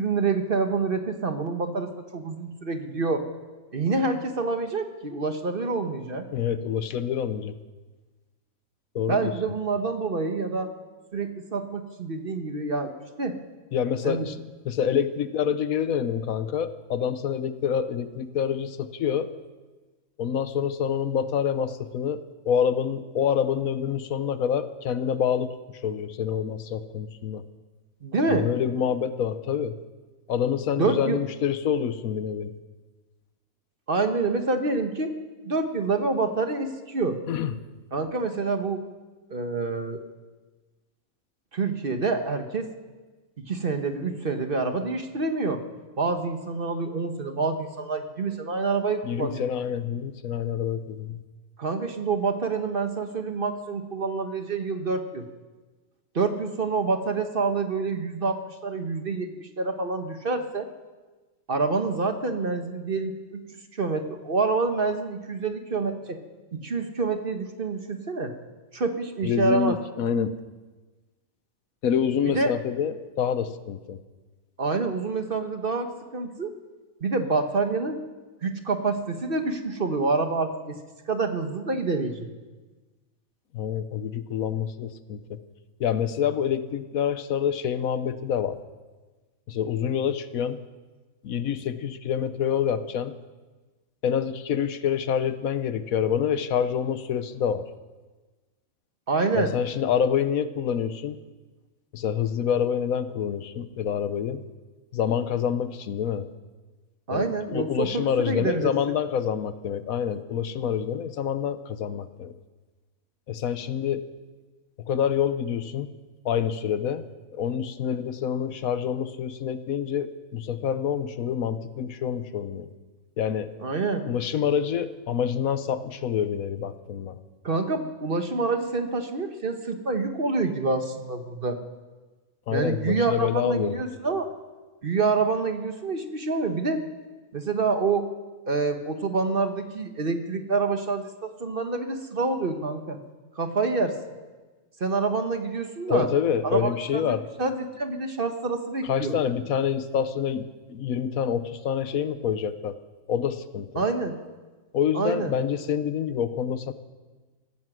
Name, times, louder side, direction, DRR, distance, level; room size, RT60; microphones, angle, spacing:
voice 1, 0.0-3.2 3.7-6.3 9.1-10.7 11.1-12.9 13.2-13.4 14.0-14.3 28.0-28.5 30.8-31.2 33.9-35.1 35.4-37.2 37.9-38.8 39.3-40.0 41.5-42.7 43.5-45.6 46.0-49.4 51.6-55.2 56.1-60.7 61.5-63.4 63.7-66.2 66.5-68.3 68.7-69.8 72.2-72.5 74.6-76.5 77.0-78.0 78.4-80.8 81.1-82.3 99.1-99.5 107.1-108.7 123.6-124.1 127.4-131.6 132.5-134.3 134.8-136.8 137.3-138.1 138.5-143.0 143.4-144.0 144.8-146.1 146.4-147.1 147.4-149.2 153.8-154.2 154.9-155.3, right 3 dB, 40° right, 7 dB, 1.2 m, -27 dB
voice 2, 6.3-7.5 8.9-9.3 13.7-14.4 14.6-19.3 20.2-27.4 28.3-29.8 30.3-32.5 37.3-37.5 49.0-51.2 69.2-70.4 71.8-74.0 83.5-85.4 85.8-88.6 89.5-90.6 91.2-93.1 94.0-97.7 99.3-101.2 101.9-104.4 104.9-106.3 107.1-112.3 113.3-114.0 114.8-115.9 116.2-117.0 117.3-122.7 123.2-123.5 124.1-127.2 132.5-133.8 145.9-147.2 148.8-152.8 153.1-153.8 154.7-156.7, left 8 dB, 70° left, 12 dB, 1.2 m, -27 dB
15.5 x 15.0 x 6.2 m, 1.3 s
omnidirectional pair, 1.5 m